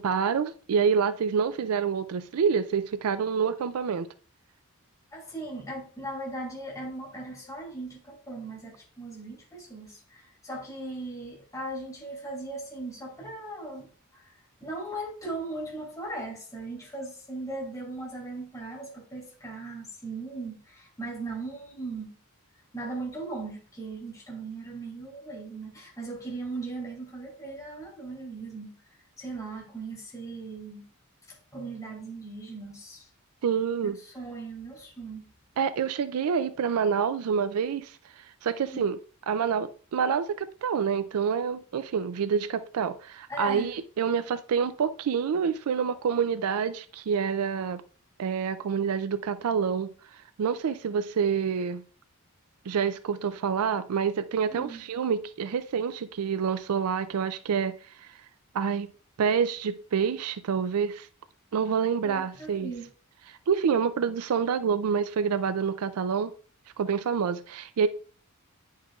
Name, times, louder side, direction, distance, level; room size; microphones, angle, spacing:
voice 1, 0.0-4.1 33.4-34.0 35.6-39.0 39.3-47.8 48.2-49.9 50.4-51.8 52.7-58.1 58.5-58.9 59.2-61.1 61.5-62.7 63.5-66.3 66.8-67.9, right 6 dB, 85° right, 0.4 m, -27 dB
voice 2, 5.1-22.2 22.7-28.8 29.2-30.8 31.3-33.1 33.8-35.3 38.7-38.8 43.3-43.7 54.5-54.8 62.0-62.9, right 2 dB, 15° left, 2.7 m, -38 dB
9.9 x 5.6 x 2.4 m
head